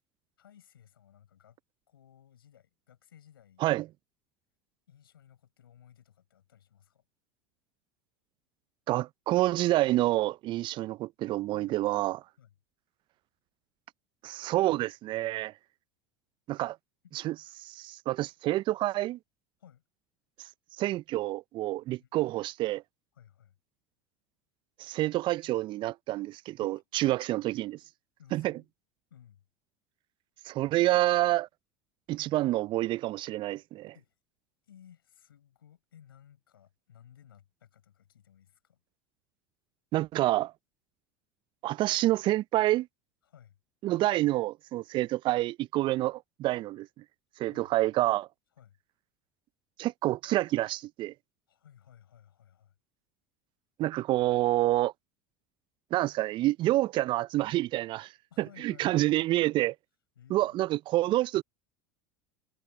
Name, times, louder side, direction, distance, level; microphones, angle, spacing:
voice 1, 0.4-1.6 1.9-3.8 4.9-7.0 11.5-11.7 12.4-12.5 17.0-17.2 19.6-19.8 22.0-22.1 23.1-23.5 26.6-27.2 28.2-28.7 29.1-29.4 33.9-34.1 34.6-38.8 43.3-43.6 47.4-47.7 48.6-48.8 51.5-52.7 58.3-59.3 60.2-60.6 61.1-61.2, left 10 dB, 80° left, 7.4 m, -57 dB
voice 2, 8.9-12.2 14.2-15.5 16.5-16.8 17.1-17.4 17.6-19.2 20.4-20.5 20.8-22.8 24.8-27.8 28.3-28.6 30.4-31.5 32.1-33.9 39.9-40.5 41.6-42.9 43.8-46.9 47.4-48.3 49.8-51.1 53.8-54.9 55.9-58.1 58.4-59.7 60.3-61.4, right 16 dB, 45° right, 0.5 m, -28 dB
hypercardioid pair, 75°, 12 cm